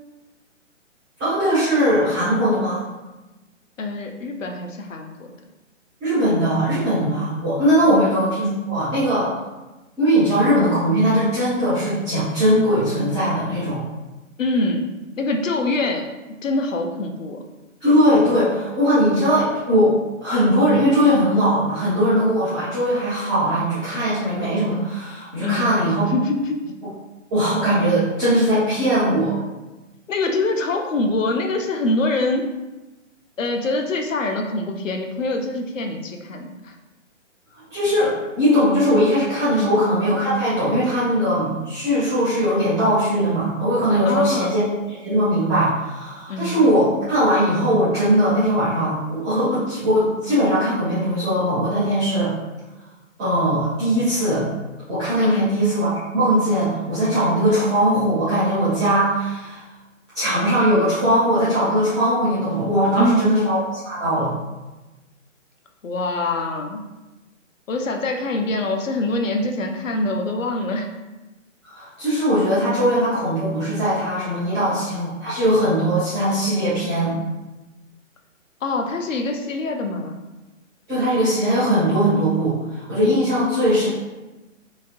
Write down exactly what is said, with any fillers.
哦，那个是韩国的吗？呃，日本还是韩国的？日本的，日本的吗？我那那我没有听说过那个，因为你知道日本的恐怖片，它是真的是讲真鬼存在的那种。嗯，那个咒怨真的好恐怖哦。对对，哇，你知道我很多人因为周越很老了嘛，很多人都跟我说，哎，周越还好啦，你去看一下没没什么的。我去看了以后，我哇，我感觉真是在骗我。那个真的超恐怖，那个是很多人呃觉得最吓人的恐怖片，你朋友就是骗你去看的。就是你懂，就是我一开始看的时候，我可能没有看太懂，因为他那个叙述是有点倒叙的嘛，我可能有时候前些哦，没那么明白。但是嗯，我看完以后，我真的那天晚上，我我我基本上看鬼片不会做噩梦，我那天是呃第一次，我看那个片第一次晚上梦见我在找那个窗户，我感觉我家墙上有个窗户，我在找那个窗户，你懂吗？哇，当时真的是把我吓到了。哇，我想再看一遍了，我是很多年之前看的，我都忘了。就是我觉得它周围它恐怖不是在它什么一到七部，它是有很多其他的系列片，哦，它是一个系列的吗？就它这个系列有很多很多部，我觉得印象最深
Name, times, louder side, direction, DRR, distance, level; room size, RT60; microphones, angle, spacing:
voice 1, 1.2-2.8 6.0-9.3 10.0-13.8 17.8-26.1 27.3-29.3 37.7-52.3 53.2-54.5 54.9-59.6 60.1-64.3 71.6-77.1 80.9-83.9, equal, 5° right, -14 dB, 0.4 m, -20 dB
voice 2, 3.8-5.3 7.9-8.1 14.4-14.8 15.2-16.1 16.4-17.4 25.4-25.7 26.1-26.6 30.1-32.5 33.4-36.7 39.5-39.8 44.0-44.5 46.3-46.5 55.2-55.5 63.0-63.3 65.8-66.9 67.7-70.9 74.6-74.8 78.6-80.1, left 2 dB, 75° left, 4 dB, 0.6 m, -24 dB
3.2 x 2.8 x 2.6 m, 1.1 s
figure-of-eight pair, 140°, 39 cm